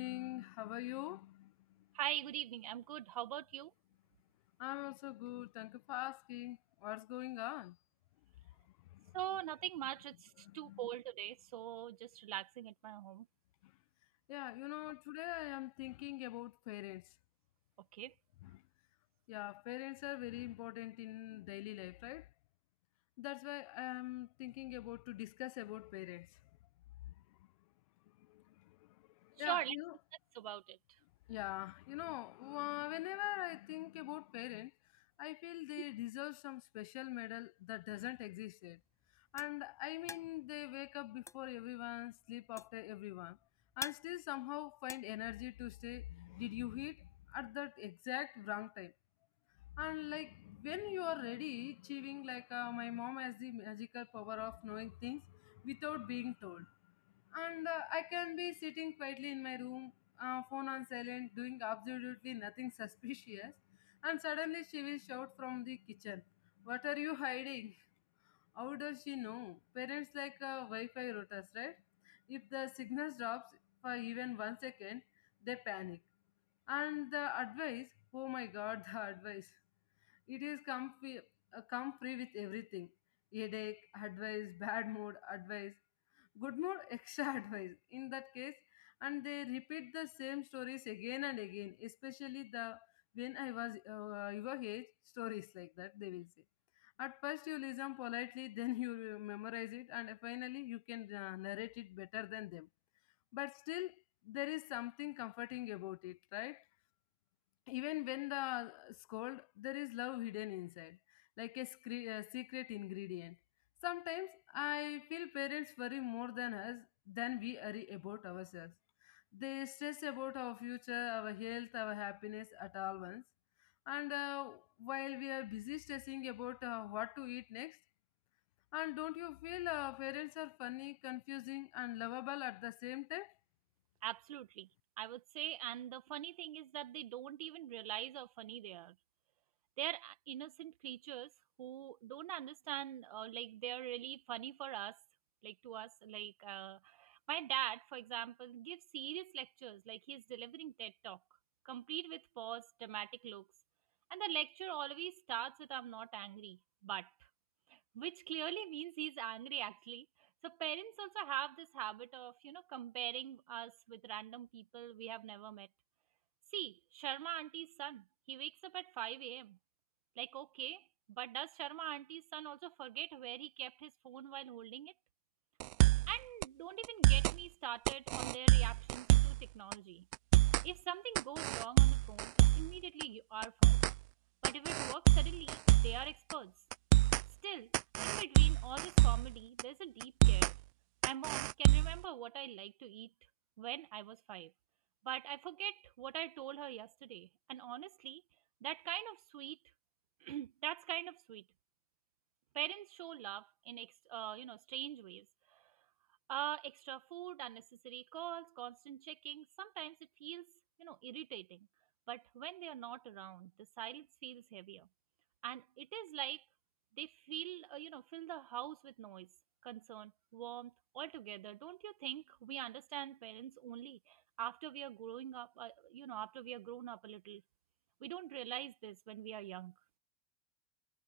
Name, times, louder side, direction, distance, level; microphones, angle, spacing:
voice 1, 0.0-1.9 4.6-7.8 8.8-9.2 10.4-10.8 13.6-13.7 14.3-17.1 18.4-18.6 19.3-22.3 23.2-26.4 27.1-27.2 28.2-29.9 31.3-38.8 39.2-43.4 43.8-48.9 49.7-56.7 57.3-59.9 60.2-63.6 63.8-66.2 66.6-67.8 68.5-73.6 73.8-75.0 75.4-76.0 76.7-79.6 80.3-82.9 83.3-85.8 86.2-92.9 93.1-96.3 96.8-102.7 103.3-106.6 107.7-113.4 113.8-118.7 119.0-123.2 123.9-127.8 128.7-133.3, left 18 dB, 70° left, 1.0 m, -43 dB
voice 2, 1.9-3.7 9.1-13.3 17.9-18.1 29.4-29.8 30.3-30.8 134.0-134.7 135.0-138.9 139.8-141.3 141.6-145.0 145.4-151.2 151.7-153.4 154.1-157.1 157.7-160.1 160.4-165.7 166.5-169.6 170.2-170.9 171.2-174.9 176.1-180.0 180.6-183.8 184.4-186.5 187.4-187.7 188.0-190.5 191.0-193.1 193.6-194.5 195.0-198.2 198.6-199.6 200.2-201.4 202.5-205.6 206.3-210.5 210.8-211.6 212.1-213.5 213.8-214.9 215.4-216.4 217.0-219.3 219.6-227.4 228.0-229.7, right 13 dB, 85° right, 1.8 m, -43 dB
sound 1, 38.7-45.9, left 4 dB, 15° left, 7.8 m, -49 dB
sound 2, 175.6-176.1 176.4-176.5 176.8-177.4 177.9-179.4 179.7-179.8 180.1-180.7 181.1-182.7 183.0-183.1 183.4-184.0 184.4-186.0 186.3-186.4 186.7-187.2 187.7-189.3 189.6-189.7 190.0-190.5 191.0-192.0, right 20 dB, 65° right, 0.5 m, -27 dB
hypercardioid pair, 110°, 18 cm